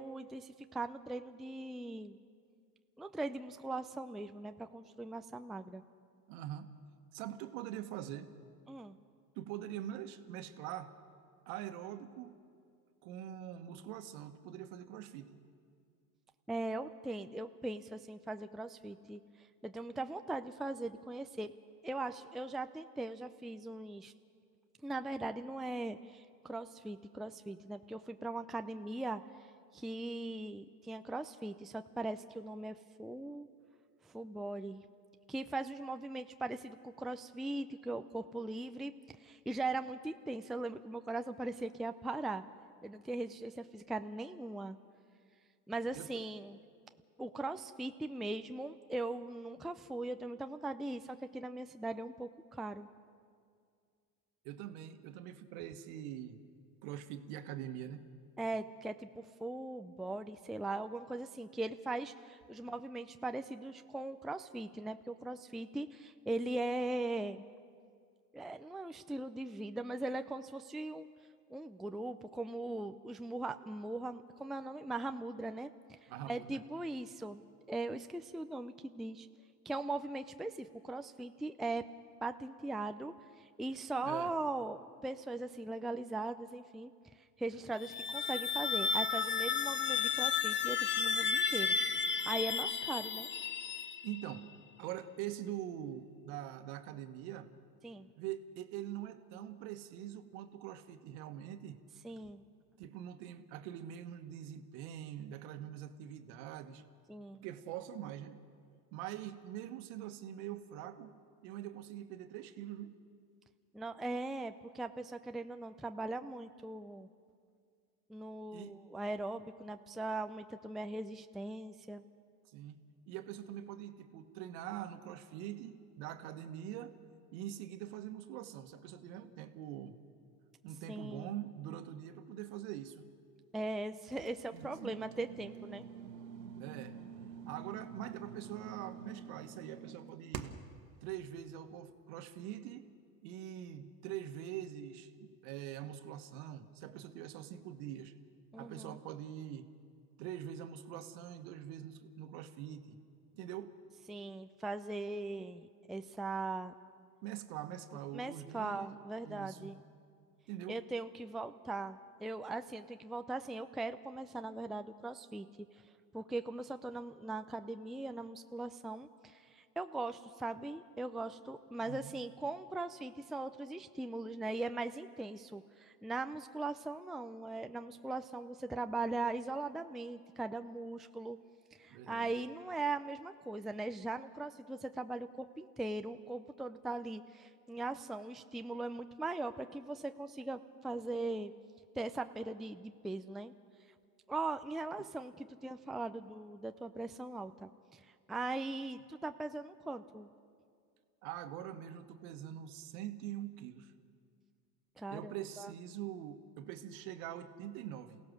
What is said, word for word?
intensificar no treino de, no treino de musculação mesmo, né? Para construir massa magra. Uhum. Sabe o que tu poderia fazer? Hum. Tu poderia mesclar aeróbico com musculação. Tu poderia fazer crossfit. É, eu, tento, eu penso assim, fazer crossfit. Eu tenho muita vontade de fazer, de conhecer. Eu acho, eu já tentei, eu já fiz uns... Na verdade, não é crossfit, crossfit, né? Porque eu fui para uma academia que tinha crossfit, só que parece que o nome é full, full body, que faz uns movimentos parecidos com o crossfit, que é o corpo livre, e já era muito intenso. Eu lembro que o meu coração parecia que ia parar. Eu não tinha resistência física nenhuma. Mas assim, o crossfit mesmo, eu nunca fui, eu tenho muita vontade de ir, só que aqui na minha cidade é um pouco caro. Eu também, eu também fui para esse crossfit de academia, né? É, que é tipo full body, sei lá, alguma coisa assim, que ele faz os movimentos parecidos com o crossfit, né? Porque o crossfit, ele é, é não é um estilo de vida, mas ele é como se fosse um, um grupo, como os Murra, Murra, como é o nome? Mahamudra, né? Mahamudra. É tipo isso, é, eu esqueci o nome que diz, que é um movimento específico. O crossfit é patenteado e só é. pessoas assim legalizadas, enfim, registradas que conseguem fazer. Aí faz o mesmo movimento de crossfit e é tipo no mundo inteiro. Aí é mais caro, né? Então, agora esse do da, da academia, sim, ele não é tão preciso quanto o crossfit realmente. Sim. Tipo, não tem aquele mesmo desempenho, daquelas mesmas atividades. Sim. Porque força mais, né? Mas mesmo sendo assim meio fraco, eu ainda consegui perder três quilos, né? Não, é, porque a pessoa, querendo ou não, trabalha muito no e, aeróbico, né? A pessoa aumenta também a resistência. Sim. E a pessoa também pode, tipo, treinar no crossfit da academia e em seguida fazer musculação. Se a pessoa tiver um tempo, um tempo bom durante o dia para poder fazer isso. É, esse, esse é o problema, sim, ter tempo, né? É. Agora, mas dá para a pessoa mesclar isso aí. A pessoa pode ir três vezes ao crossfit e três vezes é, a musculação. Se a pessoa tiver só cinco dias, uhum, a pessoa pode ir três vezes a musculação e duas vezes no, no crossfit. Entendeu? Sim, fazer essa... Mesclar, mesclar. Mesclar, verdade. Isso. Entendeu? Eu tenho que voltar. Eu, assim, eu tenho que voltar assim. Eu quero começar, na verdade, o crossfit. Porque como eu só estou na, na academia, na musculação, eu gosto, sabe? Eu gosto, mas assim, com o crossfit são outros estímulos, né? E é mais intenso. Na musculação, não. É, na musculação você trabalha isoladamente, cada músculo. Aí não é a mesma coisa, né? Já no crossfit você trabalha o corpo inteiro, o corpo todo está ali em ação. O estímulo é muito maior para que você consiga fazer, ter essa perda de, de peso, né? Ó, em relação ao que tu tinha falado do, da tua pressão alta, aí tu tá pesando quanto? Ah, agora mesmo eu tô pesando cento e um quilos. Caramba. Eu preciso, eu preciso chegar a oitenta e nove.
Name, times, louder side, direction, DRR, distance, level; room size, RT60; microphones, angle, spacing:
voice 1, 0.0-2.2 3.0-5.8 8.7-9.0 16.5-21.5 21.8-24.1 24.8-29.2 29.7-33.5 34.0-34.8 35.3-38.9 39.2-42.4 42.8-44.8 45.7-46.6 47.2-52.9 58.4-67.4 68.3-71.1 71.5-79.3 79.7-81.8 82.2-86.9 87.4-91.8 92.2-93.3 97.8-98.1 102.0-102.4 107.1-107.4 113.7-117.1 118.1-122.0 130.9-131.3 133.5-135.9 148.5-149.0 154.1-156.7 158.1-159.8 160.7-165.5 166.1-181.4 181.8-191.5 192.0-193.5 194.3-198.0 198.3-200.3 205.0-205.7, right 2 dB, ahead, 8 dB, 0.4 m, -40 dB
voice 2, 6.3-6.7 7.1-8.3 9.3-10.9 11.5-12.3 13.0-15.4 45.9-46.2 54.4-56.4 56.8-58.1 62.6-62.7 76.1-76.6 84.0-84.3 94.0-94.5 94.8-97.5 98.1-101.8 102.8-106.8 107.3-108.4 108.9-111.1 111.4-112.9 118.5-118.8 122.5-127.0 127.3-130.0 130.6-133.1 134.5-134.9 136.6-137.0 137.5-140.6 141.0-142.9 143.2-148.1 148.6-149.7 150.2-153.0 153.3-153.7 157.2-158.9 159.2-159.8 160.5-160.8 171.8-172.1 181.9-182.3 201.2-203.9 205.1-208.2, right 11 dB, 60° right, 8 dB, 1.5 m, -44 dB
sound 1, 87.7-94.4, left 6 dB, 25° left, 1.0 m, -33 dB
sound 2, 134.1-140.8, right 7 dB, 85° right, 1.3 m, -47 dB
28.0 x 17.0 x 6.3 m, 2.2 s
hypercardioid pair, 85°, 48 cm